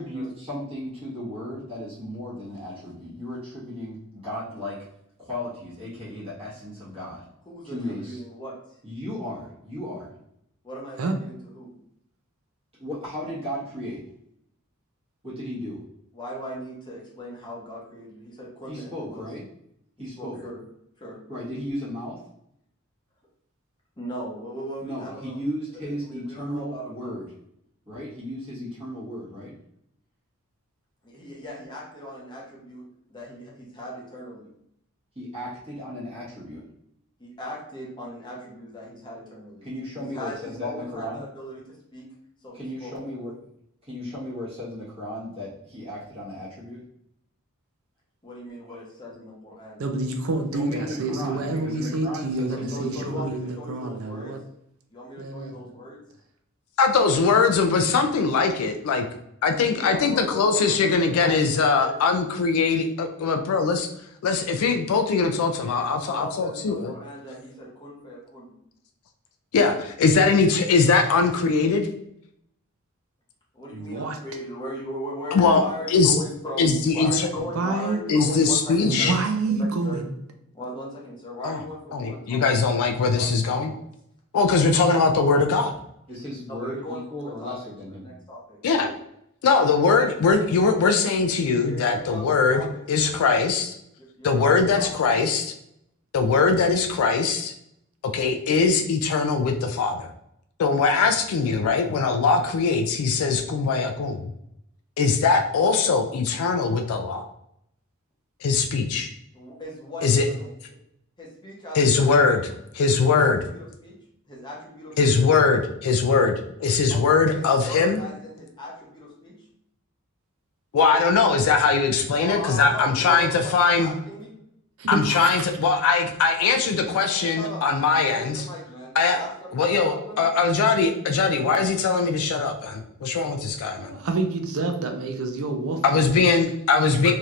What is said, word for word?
attributing something to the word that is more than an attribute. You're attributing God-like qualities, aka the essence of God. Who's attributing what? You are. You are. What am I attributing to who? What, how did God create? What did he do? Why do I need to explain how God created? He said he spoke, right? He spoke. Sure, sure. Right. Did he use a mouth? No. No, he used his eternal word, right? He used his eternal word, right? He, yeah, he acted on an attribute that he, he's had eternally. He acted on an attribute. He acted on an attribute that he's had eternally. Can you show me where it says that in the Quran? He had the ability to speak. So can you show me where? Can you show me where it says in the Quran that he acted on an attribute? What do you mean? What it says in the Quran? No, but you can't do that. So it's whatever we say to you, you're going to say, show me in the Quran. Now, what? You want me to show you those words? Not those words, but something like it. Like I think, I think the closest you're going to get is uh, uncreated. Uh, bro, let's let's. If you both are going to talk to him, I'll, I'll, I'll talk to you. Yeah, is that any? Is that uncreated? What? Where, where, where, well, is is the why, is the speech? Why are you going? One, one second, sir. Why are you going? Oh, you guys don't like where this is going? Well, because we're talking about the word of God. Is his word equal or lesser than the next topic? Yeah. No, the word we're you're, we're saying to you that the word is Christ. The word that's Christ. The word that is Christ. Okay, is eternal with the Father. So we're asking you, right, when Allah creates, he says, Kun fayakun. Is that also eternal with Allah? His speech. Is it his word? His word. His word. His word. Is his word of him? Well, I don't know. Is that how you explain it? Because I'm trying to find, I'm trying to, well, I, I answered the question on my end. I, well, yo, uh, Ajadi, Ajadi, why is he telling me to shut up, man? What's wrong with this guy, man? I think you deserve that, mate, because you're what? I was being, I was being.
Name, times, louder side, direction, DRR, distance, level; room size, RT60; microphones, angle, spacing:
voice 1, 0.0-4.8 5.2-7.2 7.6-8.2 8.8-10.1 12.8-14.0 15.2-15.8 18.7-19.5 20.0-20.4 21.3-22.2 24.8-27.3 27.9-29.5 35.1-36.6 39.6-41.2 42.5-43.3 43.8-46.8 48.7-48.8 50.5-53.3 86.1-88.1, left 1 dB, 25° right, -9 dB, 1.2 m, -35 dB
voice 2, 7.5-8.5 10.6-11.7 16.1-19.3 20.2-20.6 21.0-21.2 24.0-25.4 25.7-27.2 31.0-32.8 33.1-34.5 37.2-39.7 40.0-42.1 42.4-42.9 48.2-49.8 52.5-54.4 54.9-56.0 59.7-62.0 65.7-68.5 73.5-79.1 79.6-80.0 80.5-82.4 83.1-83.7 86.5-87.5 88.0-88.6 91.5-93.3 94.0-95.1 109.3-110.5 111.2-112.5 113.0-114.0 114.3-115.2 116.9-117.0 117.3-119.4 122.1-124.3 127.1-130.2, equal, 20° left, -3 dB, 0.8 m, -38 dB
voice 3, 49.8-54.4 55.2-55.7 73.7-74.2 77.5-78.0 78.8-80.1 124.8-125.5 133.7-136.1 136.9-137.1, right 3 dB, 75° right, 6 dB, 0.5 m, -28 dB
voice 4, 56.8-59.0 59.4-63.9 64.2-66.9 69.5-71.9 75.3-75.6 75.9-76.2 76.6-77.3 78.1-79.1 81.4-81.6 81.9-83.7 84.3-85.8 88.6-88.9 89.4-93.7 94.2-95.5 96.1-97.5 98.0-100.1 100.6-104.3 105.0-107.2 108.4-109.1 110.0-110.3 111.7-112.4 112.7-113.4 115.0-118.0 120.7-123.9 124.9-128.5 129.0-129.2 129.5-133.9 135.8-137.1, left 4 dB, 80° left, 5 dB, 0.3 m, -21 dB
3.1 x 2.8 x 2.4 m, 0.75 s
head